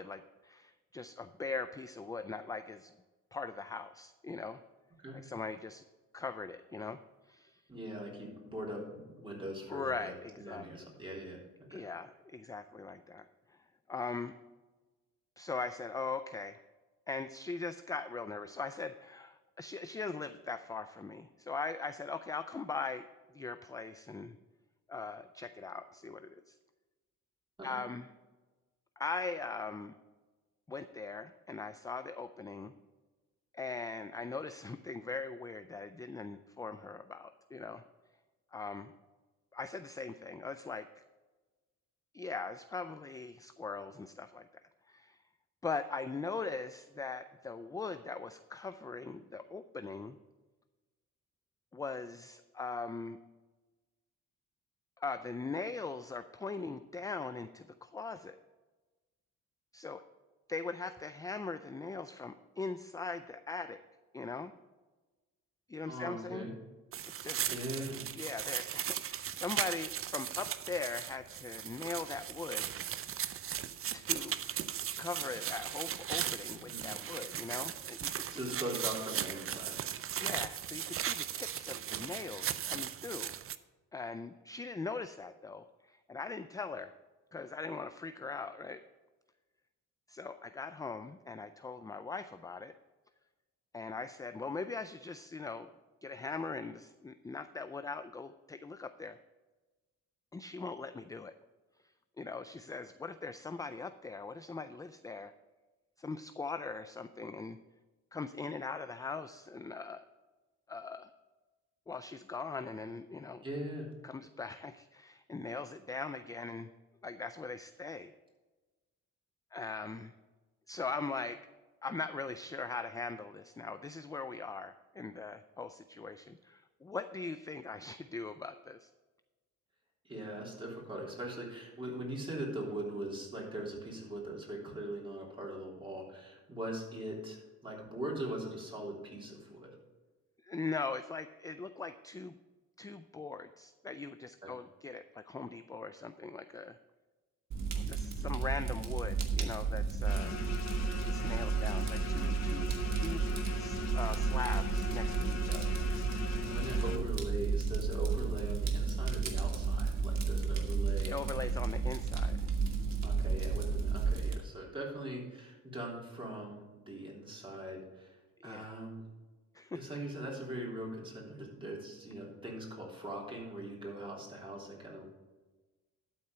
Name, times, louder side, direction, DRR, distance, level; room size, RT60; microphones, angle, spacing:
voice 1, 0.0-2.9 3.3-4.6 5.1-5.8 6.1-7.0 7.3-7.6 9.7-10.7 11.7-13.6 13.9-14.4 15.4-16.6 17.1-23.1 23.3-24.4 24.9-26.6 27.6-28.1 29.0-29.9 30.7-32.7 33.5-37.8 38.5-38.9 39.5-41.0 42.1-44.5 44.9-45.2 45.6-50.2 51.7-53.2 55.0-58.4 59.7-60.0 60.5-63.8 64.1-64.5 65.7-66.5 67.1-67.5 68.1-72.7 73.9-74.7 75.0-78.4 80.2-83.3 83.9-86.9 87.3-88.8 90.1-92.7 93.7-95.7 96.0-99.2 100.3-101.3 102.2-105.3 106.0-107.6 108.1-110.0 110.7-111.1 111.9-113.4 114.0-116.7 117.0-118.1 119.5-120.1 120.7-121.5 121.8-128.9 140.4-142.3 142.8-146.8 147.8-150.4 151.1-152.7 153.0-155.8 161.0-162.5 168.4-168.8 169.5-169.8, left 4 dB, 10° left, 11 dB, 0.3 m, -41 dB
voice 2, 7.7-11.8 27.6-27.7 65.8-66.5 67.5-68.0 76.5-76.9 78.3-79.8 113.4-113.9 130.0-137.4 137.6-139.7 144.4-144.5 150.2-150.3 156.4-161.1 163.0-168.2 168.4-169.0 169.7-175.0, right 1 dB, 15° right, -2 dB, 3.3 m, -41 dB
sound 1, 66.9-83.6, right 10 dB, 45° right, 0.5 m, -37 dB
Fire, 147.5-164.3, right 5 dB, 65° right, 1.5 m, -32 dB
sound 2, 150.1-157.0, left 4 dB, 60° left, 1.3 m, -40 dB
12.0 x 4.3 x 6.7 m, 1.2 s
cardioid pair, 90°, 30 cm